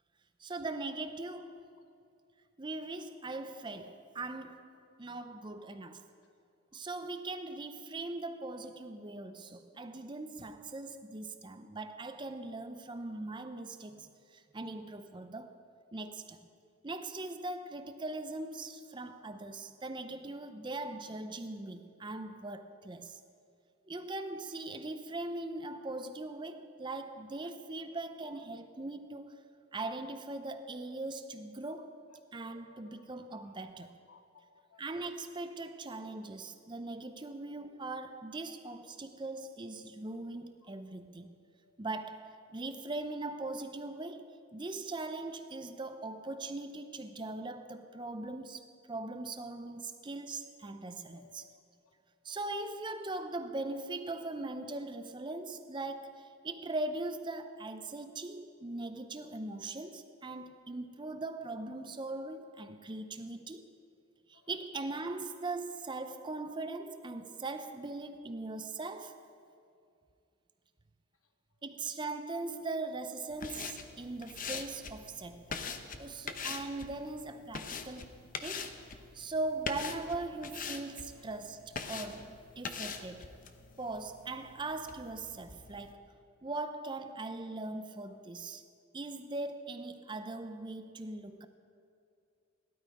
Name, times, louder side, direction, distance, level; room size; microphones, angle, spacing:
voice 1, 0.4-1.7 2.6-6.1 6.7-15.6 15.9-16.5 16.8-23.2 23.9-29.4 29.7-32.0 32.3-34.0 34.8-41.4 41.8-51.5 52.2-63.7 64.3-69.3 71.6-75.6 76.0-78.8 79.1-83.3 83.8-86.1 86.4-88.6 88.9-91.5, right 2 dB, 20° right, 0.5 m, -40 dB
voice 2, 32.7-33.0 34.1-34.8 51.1-51.5 52.3-52.4 64.3-64.5, left 5 dB, 80° left, 1.2 m, -61 dB
sound 1, 73.3-85.9, left 5 dB, 40° left, 0.7 m, -43 dB
15.5 x 12.5 x 5.3 m
head